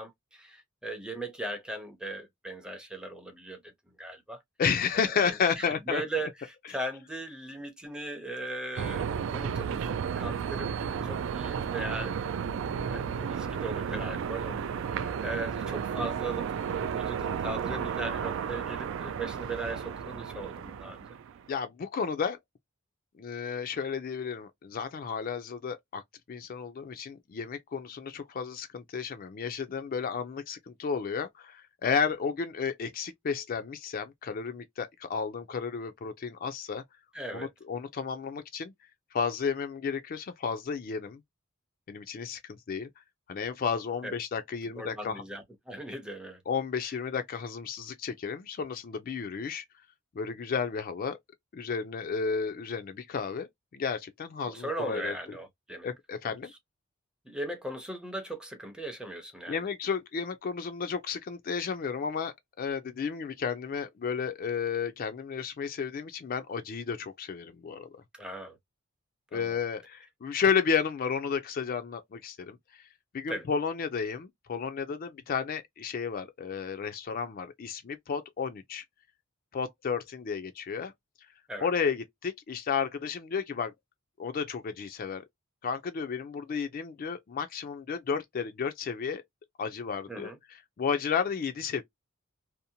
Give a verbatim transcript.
Eee, yemek yerken de benzer şeyler olabiliyor dedin galiba. Eee, böyle kendi limitini, eee, otomatik kaptırıp çok iyi veya, eee, ilişki dolu galiba. Eee, çok fazla alıp vücudunu kaldıramayacağı bir noktaya gelip başını belaya soktuğun hiç oldu mu daha önce? Ya, bu konuda, eee, şöyle diyebilirim. Zaten hâlihazırda aktif bir insan olduğum için yemek konusunda çok fazla sıkıntı yaşamıyorum. Yaşadığım böyle anlık sıkıntı oluyor. Eğer o gün, eee, eksik beslenmişsem, kalori mikta aldığım kalori ve protein azsa onu Evet. onu tamamlamak için fazla yemem gerekiyorsa fazla yerim. Benim için hiç sıkıntı değil. Hani, en fazla on Evet. beş dakika, yirmi dakika Spordan ha diyeceğimi tahmin ediyorum, evet. on beş yirmi dakika hazımsızlık çekerim. Sonrasında bir yürüyüş, böyle güzel bir hava, üzerine, eee, üzerine bir kahve gerçekten Çok hazmı sorun olmuyor yani kolaylaştırır. o yemek Ef efendim? konusu. Yemek konusunda çok sıkıntı yaşamıyorsun yani. Yemek çok yemek konusunda çok sıkıntı yaşamıyorum ama, eee, dediğim gibi kendime böyle, eee, kendimle yarışmayı sevdiğim için ben acıyı da çok severim bu arada. A! Tamam. Eee, şöyle bir yanım var, onu da kısaca anlatmak isterim. Bir gün Tabii. Polonya'dayım. Polonya'da da bir tane şey var, eee, restoran var. İsmi Pot on üç. Pot on üç diye geçiyor. Evet. Oraya gittik. İşte, arkadaşım diyor ki bak, o da çok acıyı sever. "Kanka," diyor, "benim burada yediğim," diyor, "maksimum," diyor, "dört dere dört seviye acı var," Hı diyor. hı. Bu acılar da yedi sev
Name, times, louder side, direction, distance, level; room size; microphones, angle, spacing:
voice 1, 0.0-3.7 4.0-4.4 5.0-12.2 12.5-21.2 37.1-37.5 44.0-44.1 44.7-46.4 54.5-55.9 56.2-56.3 57.3-59.7 68.1-68.6 69.3-69.6 73.3-73.4 81.5-81.7 90.1-90.4, right 2 dB, 5° right, 0.5 m, -38 dB
voice 2, 4.6-6.0 21.5-22.4 23.2-26.0 26.3-36.8 37.3-38.7 39.1-41.2 41.9-42.9 43.3-45.2 46.5-49.6 50.2-51.2 51.5-53.5 53.7-55.1 55.8-56.5 59.5-67.9 69.3-72.6 73.1-78.8 79.5-80.9 81.6-83.7 84.2-85.2 85.6-89.2 89.6-91.8, left 6 dB, 45° left, 0.3 m, -32 dB
sound 1, 8.8-21.4, right 7 dB, 60° right, 0.3 m, -33 dB
2.6 x 2.0 x 2.7 m
head